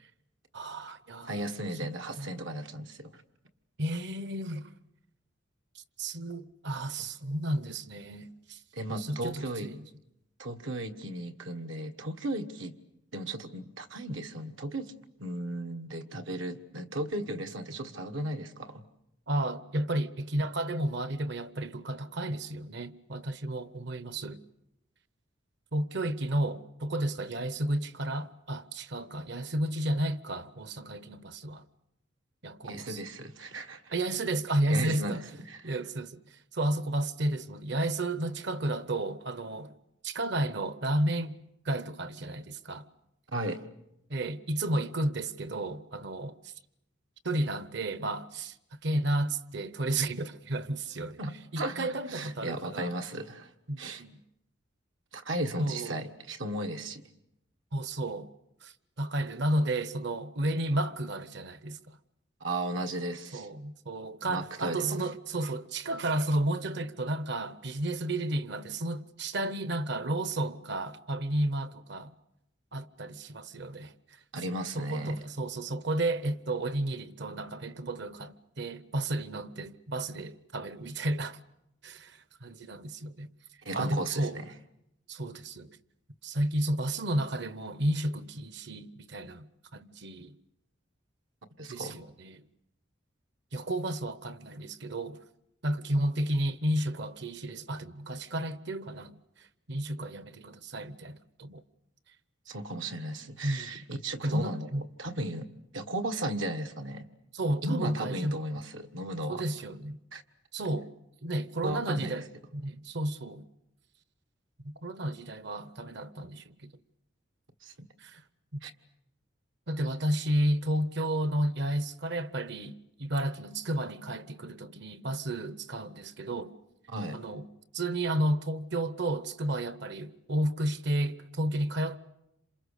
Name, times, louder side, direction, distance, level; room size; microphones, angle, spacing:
voice 1, 0.5-1.3 1.8-1.9 2.2-2.3 3.8-4.7 5.7-8.6 8.9-9.8 19.3-24.4 25.7-31.6 32.4-33.0 33.9-35.2 35.6-36.2 36.5-39.8 40.0-41.3 41.6-42.8 44.1-46.5 47.2-48.6 48.8-51.2 51.5-52.9 53.7-54.2 55.6-56.0 57.7-58.3 58.6-62.0 63.3-72.1 72.7-73.9 74.7-81.4 81.8-83.3 83.7-84.4 85.1-85.8 86.2-90.3 91.7-92.4 93.5-95.2 95.6-99.2 99.7-101.6 103.4-103.7 104.2-104.9 107.3-108.4 109.3-110.0 110.5-110.9 111.2-112.3 112.5-113.5 114.6-116.7 118.0-118.2 119.7-122.7 123.0-126.5 127.1-127.5 127.7-132.0, right 1 dB, 65° right, 1.0 m, -32 dB
voice 2, 1.3-3.2 8.7-9.7 10.4-12.7 13.1-14.9 15.2-18.8 32.6-33.9 34.7-35.8 43.3-43.6 51.2-53.5 53.8-54.0 55.1-57.0 62.4-63.5 64.3-65.0 74.3-75.2 83.6-84.5 91.6-92.0 102.5-105.5 105.7-107.1 107.6-109.4 110.1-110.2 111.6-112.2 117.6-117.9 118.6-118.7 126.9-127.2, right 1 dB, 85° right, 1.6 m, -35 dB
27.5 x 27.0 x 6.7 m
head